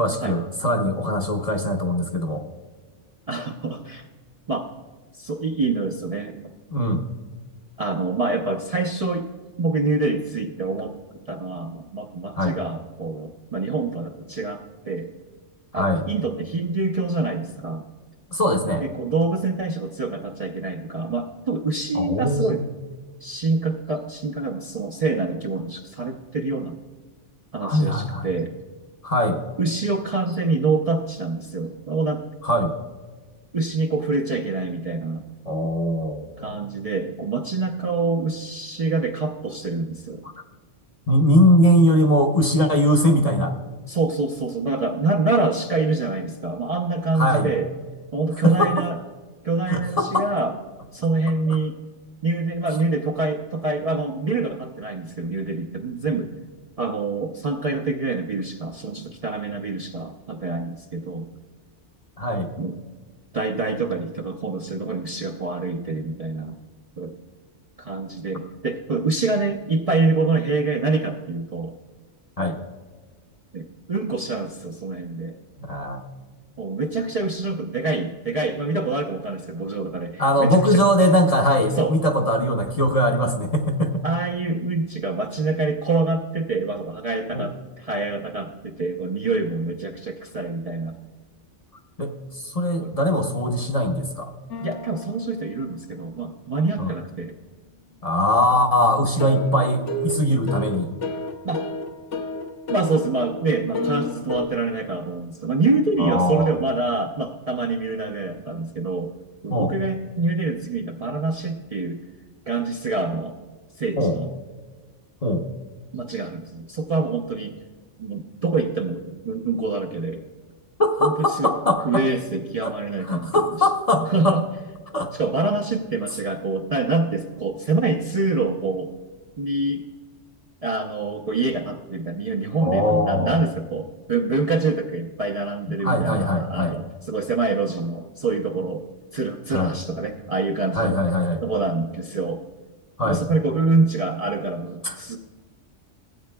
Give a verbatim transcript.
詳しく、はい、さらにお話をお伺いしたいと思うんですけども。まあ、そう、いいのですよね。うん。あの、まあ、やっぱ最初、僕ニューデリーについて思ったのは、ま、街がこう、はい、まあ、日本とは違って、はい、インドってヒンドゥー教じゃないですか。そうですね。でこう動物に対しても強く当たっちゃいけないとか、まあ、特に牛がすごい神格化、神格化その聖なる生き物としてされてるような話らしくて、はい、牛を完全にノータッチなんですよ。はい、牛にこう触れちゃいけないみたいな感じで、こう街中を牛がでカットしてるんですよ。人間よりも牛が優先みたいな。そうそうそうそう、なんかな奈良鹿いるじゃないですか。まあ、あんな感じで。はい、本当巨大な巨大な牛がその辺にニューデリー、まあ、ニューデリー都会都会あのビルとか建ってないんですけど、ニューデリーって全部あのさんかい建てぐらいのビルしか、そのちょっと汚めなビルしか建ってないんですけど、はい、大大とかに人が行動してるところに牛がこう歩いてるみたいな感じで、で牛がねいっぱいいることの弊害何かっていうと、はい、うんこしちゃうんですよ、その辺で。あもうめちゃくちゃ後ろのでかい、でかい、まあ、見たことあるかもわかんないですけど、牧場とかで。あの、牧場でなんか、はい、そう見たことあるような記憶がありますね。ああいううんちが街中に転がってて、まあ、ハエがたかってて、匂いもめちゃくちゃ臭いみたいな。え、それ、誰も掃除しないんですか？いや、多分掃除する人いるんですけど、まあ、間に合ってなくて。うん、ああ、牛がいっぱいいすぎるために。まあまあそうです。まあね、まあ、観察も当てられないかなと思うんですけど、まあ、ニューデリーはそれでもまだ、まあ、たまに見るだけだったんですけど、僕がニューデリーの次にいたバラナシっていうガンジス川の聖地の町があるんですよ。そこはもう本当に、もうどこ行ってもうんこだらけで、本当にすごい不衛生極まれない感じでした。しかもバラナシって町がこう、ななんてこう狭い通路をこうに、あのこう家が建ってるみたいな、日本でななんですかこう文化住宅がいっぱい並んでるみたいな、すごい狭い路地のそういうところ、つるつる橋とかね、ああいう感じのところなんですよ。はい、そこにこううんちがあるから、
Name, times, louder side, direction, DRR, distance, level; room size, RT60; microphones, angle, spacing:
voice 1, 0.0-2.4 6.7-7.0 12.4-12.6 15.7-16.0 18.3-18.8 21.9-22.6 27.6-28.3 29.0-29.4 32.4-32.7 35.4-36.6 40.2-40.3 41.1-43.5 47.2-47.5 48.4-48.7 49.7-50.3 62.2-62.5 72.4-72.5 75.6-76.0 80.2-84.0 87.3-87.5 92.0-94.3 96.8-96.9 98.0-100.9 106.0-106.5 109.5-109.7 114.0-114.2 115.2-115.4 120.8-122.0 122.6-122.7 123.1-124.4 124.9-125.1 132.6-133.4 135.8-136.8 139.5-139.7 140.7-141.4 143.0-143.2 144.8-144.9, equal, 35° left, 3 dB, 0.8 m, -21 dB
voice 2, 3.3-4.0 4.5-4.7 5.1-6.5 7.8-9.3 9.6-11.0 11.3-15.1 15.7-17.8 18.8-22.6 23.2-26.8 27.5-28.5 29.6-32.2 33.5-35.3 36.4-40.3 43.9-47.7 48.1-49.0 49.4-50.6 50.9-51.8 52.2-56.3 56.8-61.3 62.6-62.8 63.3-66.6 67.0-67.2 67.8-71.7 73.5-75.4 76.6-80.8 81.8-82.0 84.0-91.0 92.8-92.9 94.6-97.4 101.4-101.6 102.7-109.1 109.4-112.0 112.5-113.4 113.8-114.3 115.9-117.6 118.0-120.2 121.0-121.5 121.8-123.7 124.1-124.4 125.1-128.9 129.4-129.8 130.6-138.8 139.1-141.0 141.4-142.4 143.0-145.2, right 3 dB, 40° right, 1 dB, 0.5 m, -26 dB
sound 1, 94.5-96.4 99.2-104.5, left 1 dB, 85° left, 1.2 m, -31 dB
16.0 x 8.6 x 2.2 m, 1.3 s
omnidirectional pair, 1.2 m